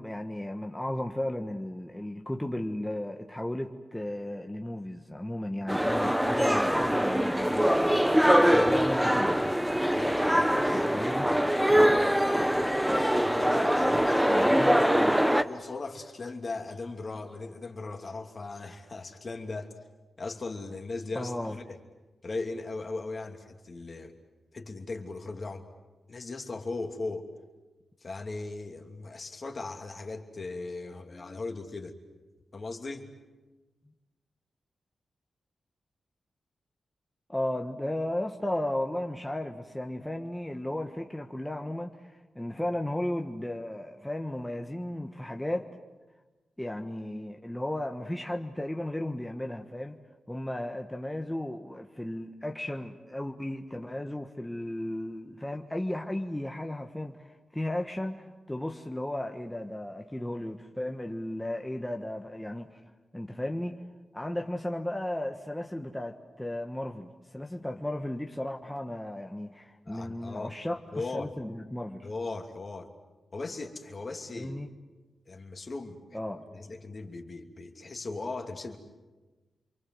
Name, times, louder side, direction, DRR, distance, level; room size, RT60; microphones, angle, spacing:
voice 1, 0.0-7.9 8.3-9.4 10.8-11.3 14.3-15.2 21.1-21.6 37.3-45.7 46.6-50.0 50.3-62.8 63.1-63.8 64.1-72.1 74.4-74.7 76.1-76.4, left 1 dB, 10° left, 3 dB, 1.4 m, -35 dB
sound 1, 5.7-15.4, equal, 5° right, 1.2 m, -23 dB
voice 2, 6.0-6.6 9.9-10.9 11.8-12.3 12.9-14.4 15.3-19.7 20.2-21.8 22.2-24.2 24.5-25.6 26.1-27.3 28.0-31.9 32.5-33.0 69.8-70.5 70.9-71.3 72.0-72.9 73.3-74.5 75.3-76.0 76.5-78.8, left 3 dB, 45° left, 3 dB, 2.9 m, -38 dB
29.0 x 23.5 x 7.8 m, 1.2 s
cardioid pair, 70°, 0 cm